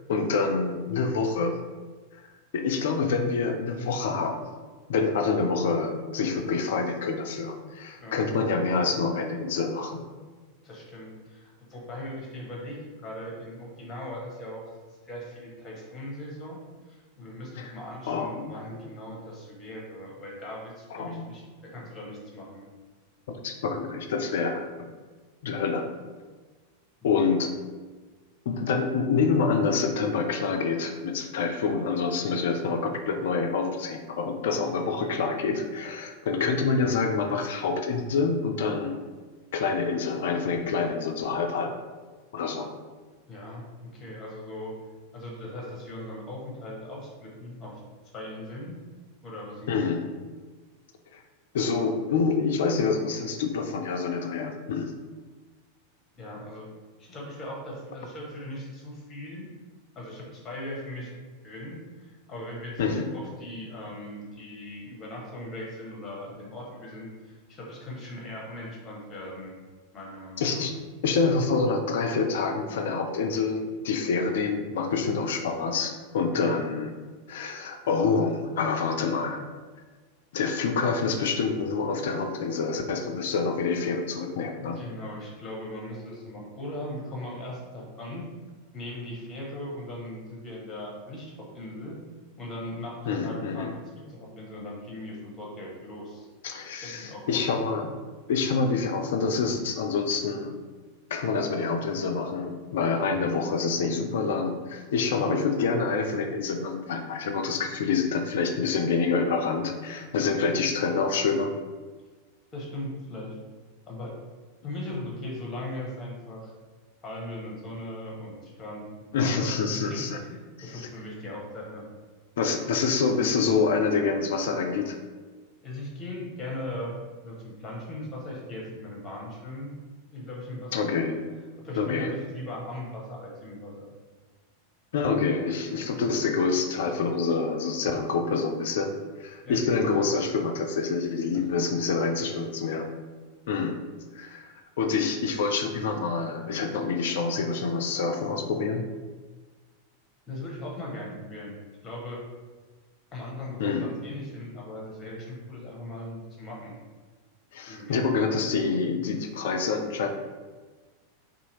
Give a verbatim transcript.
Und dann 'ne Woche. Ich glaube, wenn wir 'ne Woche haben, wenn alle 'ne Woche sich wirklich vereinigen können dafür, Ja. könnte man ja mehr als nur eine Insel machen. Das stimmt. Wobei, wenn ich mir überlege, gerade in Okinawa ist ja auch sehr viel Taifunsaison und wir müssen uns mal anschauen, Oh. wann genau das wäre, weil da willst du, glaube ich, Oh. nicht da kannst du dann nichts machen. Das wäre die Hölle. Und dann nehmen wir an, dass September klar geht mit Taifun, ansonsten müssen wir jetzt noch mal komplett neu aufziehen. Aber ob das auch 'ne Woche klar geht, dann könnte man ja sagen, man macht Hauptinsel und dann kleine Inseln, eine von den kleinen Inseln, so halb halb oder so. Ja, okay, also so also das heißt, dass wir unseren Aufenthalt aufsplitten auf zwei Inseln? Oder was denkst du? Mhm. So, hm, ich weiß nicht, was was hältst du davon? Ja, so 'ne Dreier mhm. Ja, also ich glaube, ich wäre auch dafür also ich glaube, ich würde nicht zu viel also ich glaube, zwei wäre für mich drin, aber wenn wir jetzt nicht Mhm. auf die ähm, die Übernachtung weg sind oder den Ort, wo wir sind, ich glaube, das könnte schon eher unentspannt werden, meiner Meinung Ich nach. ich ich stelle mir das vor, so nach drei, vier Tagen von der Hauptinsel die Fähre nehmen, macht bestimmt auch Spaß. Und Ja. dann oh, aber warte mal. Der Flughafen ist bestimmt nur auf der Hauptinsel. Das heißt, man müsste dann auch wieder die Fähre zurücknehmen, ne? Genau, ich glaube, man müsste das so machen. Oder wir kommen am ersten Tag an, nehmen die Fähre und dann sind wir in der Nicht-Hauptinsel und dann nach 'n paar Mhm, Tagen fahren wir mhm. zurück zur Hauptinsel und dann fliegen wir von dort direkt los. Das ist auch Ich schau mal ich schau mal, wie viel Aufwand das ist. Ansonsten kann man erst mal die Hauptinsel machen, weil eine Woche ist jetzt nicht super lang. Ich schau mal, aber ich würde gerne eine von den Inseln anbleiben, weil ich habe auch das Gefühl, die sind dann vielleicht 'n bisschen weniger überrannt. Da sind vielleicht die Strände auch schöner. Das stimmt vielleicht. Aber für mich ist es okay, solange es einfach Palmen und Sonne und Strand und Wasser gibt. Das ist für mich die Hauptsache. Was was ist so bist du so einer, der gerne ins Wasser reingeht? Also, ich gehe gerne so zum Planschen ins Wasser. Ich gehe jetzt nicht meine Bahn schwimmen, glaube ich, im Wasser. Okay, Aber ich bin okay. echt lieber am Wasser als im Wasser. Ja, okay. Ich ich glaube, das ist der größte Teil von unserer sozialen Gruppe so 'n bisschen. Ja. Ich bin ein großer Schwimmer tatsächlich. Ich liebe es, 'n bisschen reinzuschwimmen ins Meer. Mhm. Und ich ich wollte schon immer mal ich hatte noch nie die Chance, ich wollte schon mal Surfen ausprobieren. Das würde ich auch mal gerne probieren. Ich glaube, am Anfang bekommt Mhm. man's eh nicht hin, aber das wäre schon cool, das einfach mal zu machen. Ich habe auch gehört, dass die die die Preise anscheinend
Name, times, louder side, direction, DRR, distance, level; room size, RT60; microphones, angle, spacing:
voice 1, 0.1-1.6 2.1-2.2 2.5-4.4 4.9-10.0 17.6-17.7 18.1-18.6 20.9-21.3 23.4-24.7 25.4-25.9 27.0-27.5 28.5-39.0 39.5-41.7 42.3-42.7 49.7-50.0 51.1-51.2 51.5-54.9 62.8-63.0 70.4-70.7 71.0-76.9 77.3-79.4 80.3-84.8 93.1-93.7 96.4-98.0 98.3-100.6 101.1-111.5 119.1-120.2 120.6-120.9 122.4-125.0 130.7-131.2 131.8-132.1 134.9-138.9 139.2-142.9 143.5-143.8 144.1-148.8 153.6-153.9 157.5-160.1, left 5 dB, 55° left, 5 dB, 0.3 m, -27 dB
voice 2, 10.6-14.6 14.9-16.6 16.9-22.7 27.3-27.5 34.6-34.7 36.4-36.6 43.3-44.7 45.1-47.8 48.1-48.8 49.2-49.9 56.1-56.7 57.0-59.5 59.9-61.1 61.4-69.6 69.9-70.6 76.3-76.6 84.6-88.2 88.7-92.0 92.4-96.3 96.8-97.6 105.1-105.3 112.5-113.4 113.9-114.2 114.6-116.5 117.0-121.9 125.6-129.7 130.1-130.9 131.6-133.9 139.4-139.6 141.5-141.7 150.3-151.6 151.8-152.2 153.1-156.7 157.7-158.0, left 1 dB, 25° left, -3 dB, 0.9 m, -39 dB
2.7 x 2.4 x 3.0 m, 1.4 s
figure-of-eight pair, 90°, 0 cm